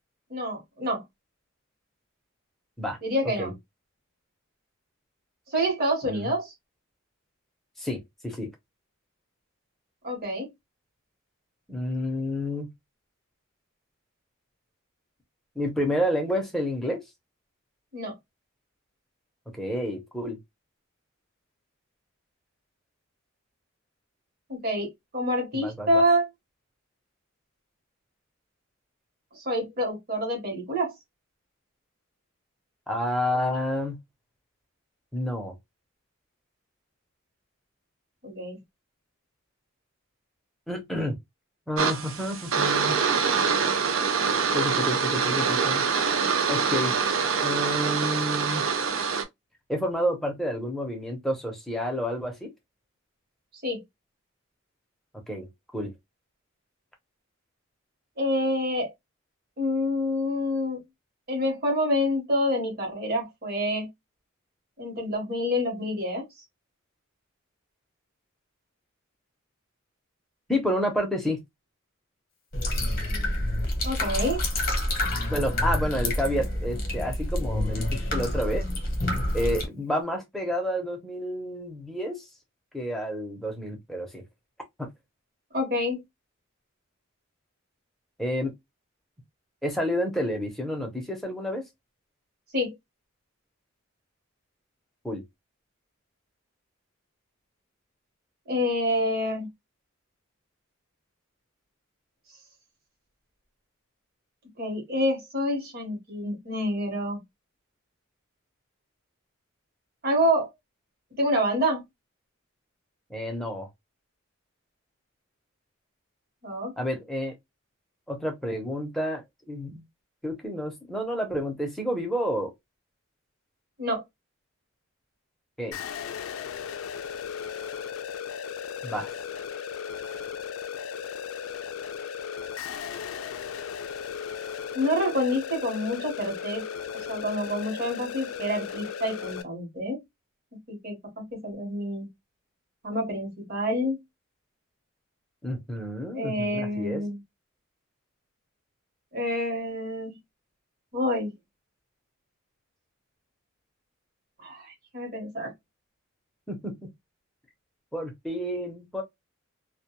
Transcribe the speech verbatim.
No, no, Va, diría que ok. no. ¿Soy de Estados Mm, Unidos? sí, sí, sí. Ok. Mm, mi primera lengua es el inglés. No. Ok, cool. Ok. Como Vas, vas, vas. artista, soy productor de películas. Ah, no. Ok. Ok. Mm, ¿he formado parte de algún movimiento social o algo así? Sí. Ok, cool. Eh, mm, el mejor momento de mi carrera fue entre el dos mil y el dos mil diez. Sí, por una parte sí. Ok. Bueno, ah, bueno, el caveat, este, así como me dijiste la otra vez, eh, va más pegado al dos mil diez que al dos mil, pero sí. Ok. Em, ¿he salido en televisión o noticias alguna vez? Sí. Cool. Eh, ok. Eh, soy yankee negro. Hago. ¿Tengo una banda? Eh, no. A Ok. ver, eh, otra pregunta. mm, Creo que no. No, no la pregunté. ¿Sigo vivo? No. Ok, vas. No respondiste con mucha certeza, o sea, como con mucho énfasis que era artista y cantante. Así que capaz que esa no es mi fama principal. Ujú, ujú, así es. Eh, eh, Uy, déjame pensar. Por fin, por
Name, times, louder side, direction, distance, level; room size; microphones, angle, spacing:
voice 1, 0.3-1.0 3.0-3.5 5.5-6.5 10.0-10.5 17.9-18.1 24.5-26.3 29.3-30.9 38.2-38.6 53.6-53.8 58.2-58.9 59.6-60.8 61.3-63.9 64.8-66.2 73.8-74.4 85.5-86.0 92.5-92.7 98.5-99.5 104.6-107.2 110.0-110.5 111.2-111.8 116.4-116.7 123.8-124.0 134.7-136.6 137.1-140.0 140.7-142.1 142.8-144.0 146.1-147.2 149.1-150.2 150.9-151.3 154.4-155.5, equal, 50° right, 1.0 m, -27 dB
voice 2, 7.8-8.5 11.7-12.7 15.6-17.0 19.5-20.4 25.5-26.0 32.9-34.0 35.1-35.5 40.7-41.2 41.7-43.0 44.5-45.9 46.5-47.0 47.4-48.7 49.7-52.5 55.3-55.9 70.5-71.4 75.3-78.6 79.3-82.3 82.7-84.2 84.8-84.9 88.2-88.5 89.6-91.6 95.0-95.2 113.1-113.7 116.8-117.3 118.1-119.8 120.2-122.5 125.6-125.8 128.8-129.1 145.4-147.0 156.5-156.9 157.9-159.0, equal, ahead, 0.6 m, -30 dB
sound 1, 41.8-49.2, right 6 dB, 75° right, 0.5 m, -25 dB
sound 2, 72.5-79.6, left 1 dB, 45° left, 0.8 m, -28 dB
sound 3, 125.7-139.4, left 7 dB, 85° left, 0.4 m, -36 dB
2.2 x 2.1 x 2.8 m
head